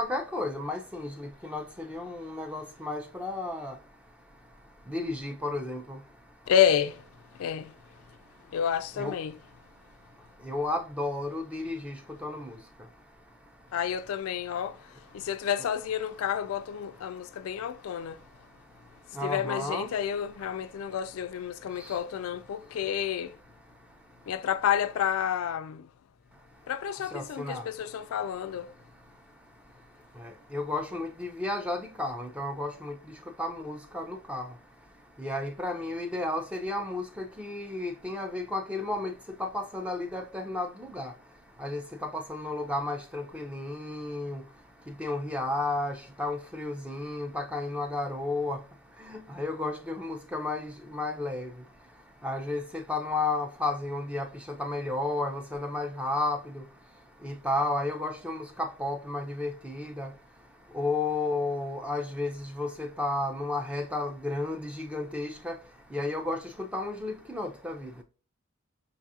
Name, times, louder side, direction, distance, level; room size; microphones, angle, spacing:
voice 1, 0.0-1.6 1.9-3.8 4.9-6.0 9.0-9.1 10.4-12.6 19.2-19.9 27.1-27.6 30.5-32.9 33.4-34.5 35.2-39.1 39.4-41.1 41.6-44.4 45.0-48.6 49.1-51.5 52.2-54.3 54.6-56.6 57.2-60.1 60.7-65.5 65.9-67.9, left 2 dB, 5° right, 0.4 m, -32 dB
voice 2, 6.5-7.0 7.3-7.7 8.5-9.3 13.7-18.2 19.2-23.3 24.3-25.9 26.7-28.7, left 9 dB, 75° left, 0.3 m, -30 dB
4.8 x 2.4 x 2.7 m
head